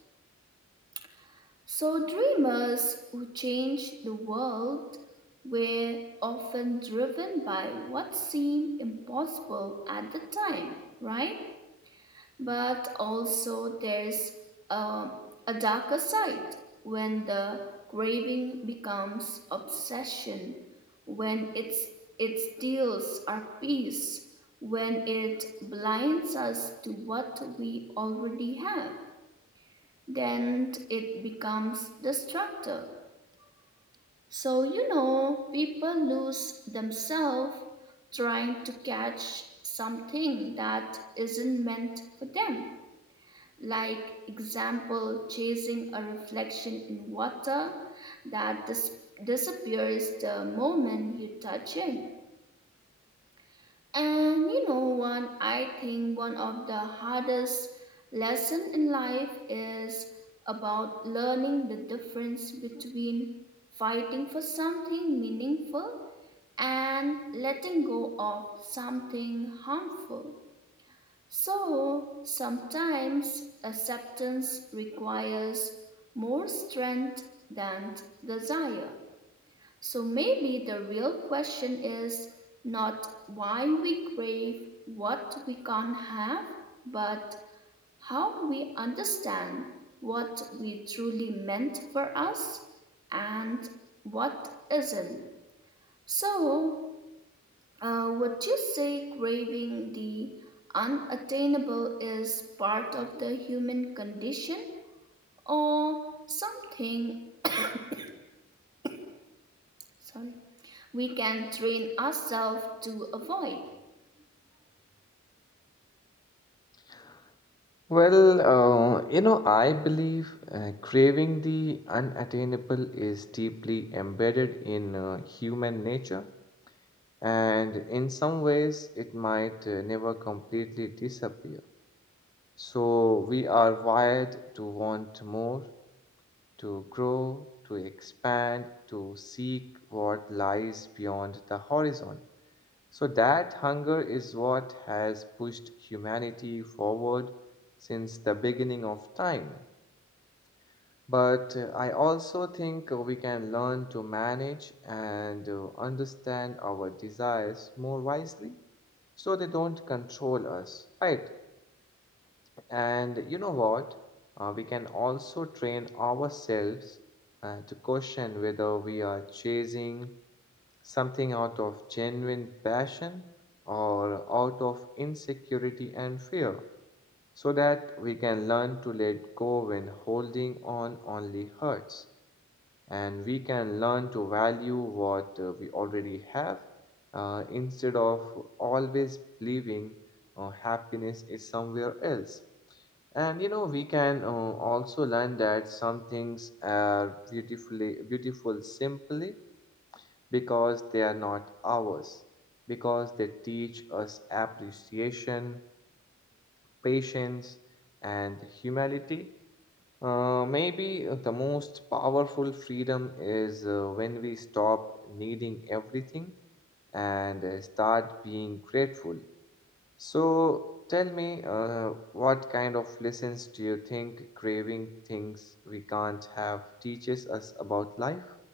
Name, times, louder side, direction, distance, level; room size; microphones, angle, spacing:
voice 1, 1.7-4.8 5.4-10.7 11.0-11.4 12.1-14.3 14.7-15.1 15.5-16.4 16.8-17.6 17.9-20.5 21.1-21.9 22.2-24.2 24.6-28.9 30.1-32.9 34.3-37.6 38.1-42.7 43.3-44.0 44.3-48.9 49.2-52.0 53.9-57.7 58.1-60.0 60.5-63.3 63.8-66.0 66.6-70.3 71.3-75.7 76.1-77.1 77.5-79.0 79.8-82.3 82.6-83.0 83.3-86.5 86.8-87.2 88.0-89.7 90.0-92.6 93.1-93.7 94.0-94.4 94.7-95.2 96.1-96.7 97.8-100.3 100.7-104.7 105.5-106.0 106.3-107.2 107.4-108.1 108.8-109.0 110.1-110.4 110.6-113.6, right 2 dB, 20° right, 3.3 m, -31 dB
voice 2, 116.9-117.2 117.9-126.3 127.2-131.6 132.6-135.7 136.6-142.2 142.9-147.3 147.9-149.6 151.1-158.6 159.2-161.3 162.7-164.0 164.4-166.9 167.4-170.1 170.8-173.2 173.7-176.6 177.4-182.0 182.9-186.6 187.1-189.9 190.4-192.4 193.1-199.4 199.9-200.0 200.3-202.2 202.7-205.6 206.8-207.5 208.0-209.3 210.0-216.3 216.9-219.2 220.0-228.3, left 2 dB, 20° left, 0.9 m, -30 dB
29.0 x 25.0 x 7.7 m
head